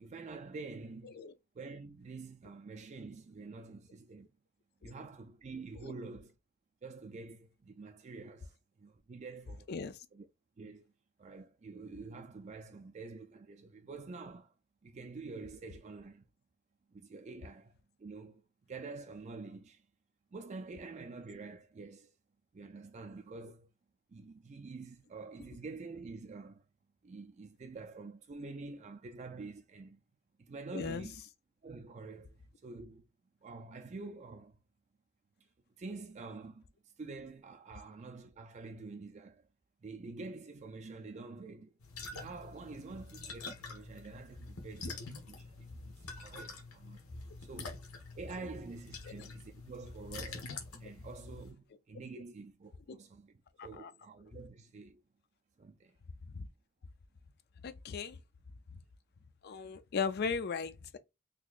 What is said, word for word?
You find out then when these um, machines were not in system, you have to pay a whole lot just to get the materials you know needed for Yes. for the yes. All right, you you have to buy some textbook and the rest of it. But now you can do your research online with your A I, you know, gather some knowledge. Most time A I might not be right. Yes, we understand because he, he is uh, it is getting his uh, hi- his data from too many um, database and it might not be, Yes. not be correct. So um, I feel um, things um students are, are not actually doing is that they, they get this information, they don't vet. How one is one thing to get this information and then I think to vet this information if it's correct or not. So A I is in the system, is a plus for us and also a negative for, for some people. So I would love to say something. Okay. Um, you're very right.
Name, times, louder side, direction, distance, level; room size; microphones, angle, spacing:
voice 1, 0.0-1.2 1.5-4.3 4.8-6.3 6.8-8.5 8.8-9.7 10.1-10.3 10.6-10.9 11.2-14.5 14.8-16.3 16.9-19.9 20.3-22.1 22.5-23.7 24.1-26.6 27.0-30.0 30.4-31.2 31.6-33.1 33.4-34.6 35.8-39.5 39.8-41.7 42.1-47.0 47.4-47.9 48.1-50.5 50.8-55.0 55.6-56.0 59.6-59.7, right 3 dB, 30° right, 0.3 m, -47 dB
voice 2, 9.7-10.1 30.7-31.1 48.4-48.5 52.9-53.0 53.6-53.9 56.2-56.5 57.6-58.2 59.4-61.0, left 5 dB, 45° left, 0.4 m, -38 dB
sound 1, 41.8-51.5, left 3 dB, 85° left, 1.1 m, -46 dB
3.9 x 2.9 x 2.4 m
head